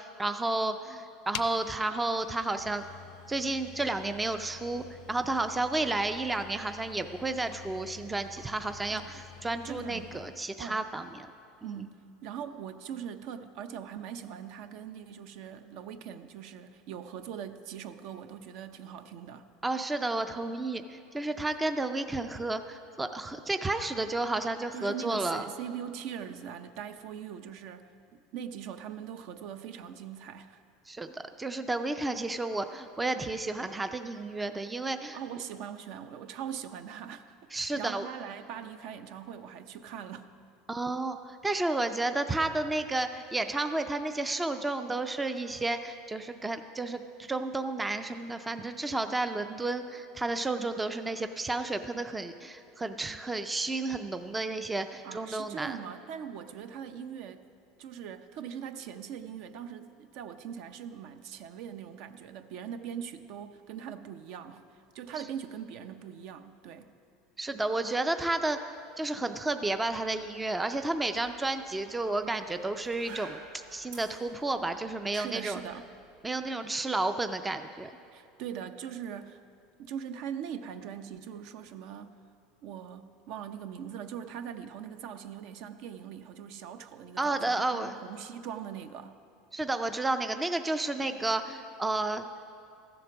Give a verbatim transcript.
然后，然后，然后他好像最近这两年没有出，然后他好像未来一两年好像也不会再出新专辑，他好像要专注那个其他方面。嗯，然后我就是特别，而且我还蛮喜欢他跟那个就是 The Weeknd 就是有合作的几首歌，我都觉得挺好听的。哦，是的，我同意，就是他跟 The Weeknd 和和和最开始的就好像就合作了。Save Your Tears and Die for You， 就是那几首他们都合作的非常精彩。是的，就是 The Weeknd， 其实我我也挺喜欢他的音乐的，因为哦，我喜欢，我喜欢，我我超喜欢他。是的。然后他来巴黎开演唱会，我还去看了。哦，但是我觉得他的那个演唱会，他那些受众都是一些就是跟就是中东男什么的，反正至少在伦敦，他的受众都是那些香水喷的很很很熏很浓的那些中东男。啊，是这样吗？但是我觉得他的音乐就是，特别是他前期的音乐，当时在我听起来是蛮前卫的那种感觉的，别人的编曲都跟他的不一样，就他的编曲跟别人的不一样，对。是的，我觉得他的就是很特别吧，他的音乐，而且他每张专辑就我感觉都是一种新的突破吧，就是没有那种没有那种吃老本的感觉。对的，就是就是他那盘专辑，就是说什么我忘了那个名字了，就是他在里头那个造型有点像电影里头就是小丑的那个哦的哦，红西装的那个。是的，我知道那个，那个就是那个呃。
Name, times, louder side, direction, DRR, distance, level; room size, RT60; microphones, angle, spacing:
voice 1, 0.0-2.9 3.3-11.3 11.7-11.8 19.6-25.5 30.9-35.2 37.5-38.1 40.7-55.8 67.4-68.6 69.0-75.6 76.2-77.9 87.2-88.0 89.5-92.2, right 2 dB, 10° right, 9 dB, 0.4 m, -32 dB
sound 1, 1.3-10.5, left 11 dB, 60° left, 0.4 m, -48 dB
voice 2, 9.6-10.3 10.6-10.8 11.6-19.4 24.7-30.6 35.1-40.3 55.0-57.4 57.8-64.6 64.9-66.9 75.1-75.8 78.1-79.4 79.8-82.2 82.6-89.1, right 8 dB, 60° right, 10 dB, 0.6 m, -41 dB
sound 2, 69.6-76.5, right 3 dB, 85° right, 3.4 m, -53 dB
14.0 x 7.9 x 6.0 m, 2.5 s
supercardioid pair, 145°, 0 cm